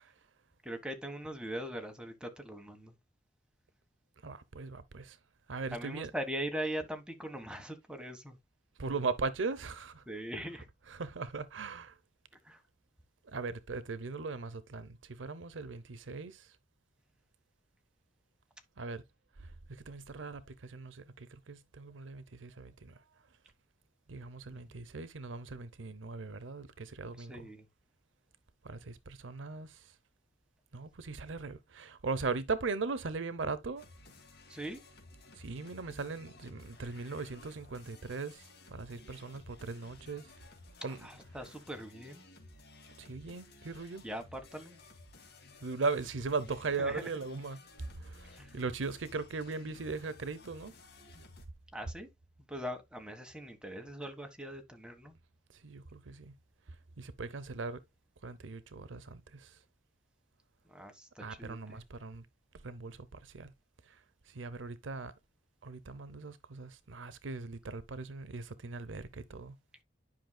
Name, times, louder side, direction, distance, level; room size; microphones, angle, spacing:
voice 1, 0.6-2.9 5.7-8.4 10.1-10.7 12.4-12.6 27.2-27.7 34.5-34.8 41.0-42.3 44.0-44.8 46.8-47.1 48.3-48.5 51.7-52.1 52.5-55.1 60.7-61.8, equal, 5° right, 1.4 m, -41 dB
voice 2, 4.2-5.2 5.5-6.1 8.8-10.0 11.0-11.9 13.3-16.3 18.8-19.0 19.9-22.9 24.1-27.3 28.6-29.7 30.7-33.8 35.4-38.4 38.7-40.2 40.8-41.0 43.0-44.0 45.6-47.6 48.5-50.7 55.6-56.3 57.0-57.8 58.2-59.2 61.2-62.2 62.6-63.0 63.3-63.5 64.3-65.1 65.6-69.6, right 4 dB, 90° right, 0.7 m, -39 dB
sound 1, 33.8-51.4, left 2 dB, 60° left, 2.3 m, -56 dB
10.5 x 5.5 x 2.2 m
head